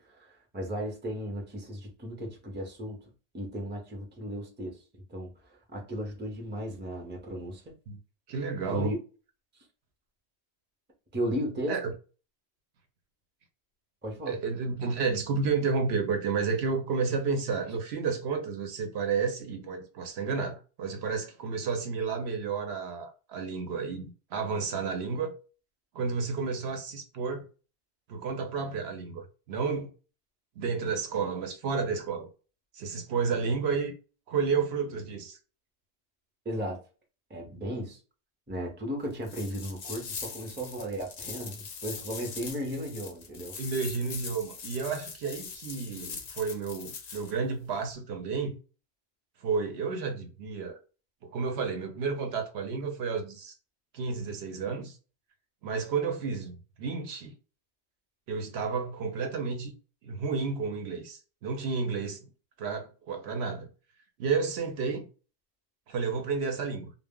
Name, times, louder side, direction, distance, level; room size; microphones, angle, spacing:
voice 1, 0.0-3.0 3.3-4.8 5.1-7.6 8.7-9.0 11.1-11.8 14.0-14.4 36.4-36.8 37.3-38.0 38.5-43.5, equal, 15° right, 0.5 m, -35 dB
voice 2, 8.3-8.9 11.7-11.9 14.3-25.3 25.9-27.5 28.1-29.9 30.6-32.3 32.7-33.9 34.3-35.4 43.6-48.6 49.4-50.8 51.2-53.5 53.9-55.0 55.6-57.3 58.3-59.7 60.0-62.2 62.6-63.7 64.2-65.1 65.9-66.9, right 5 dB, 70° right, 0.8 m, -31 dB
sound 1, 39.2-47.3, left 6 dB, 55° left, 0.5 m, -42 dB
2.1 x 2.0 x 3.5 m
omnidirectional pair, 1.2 m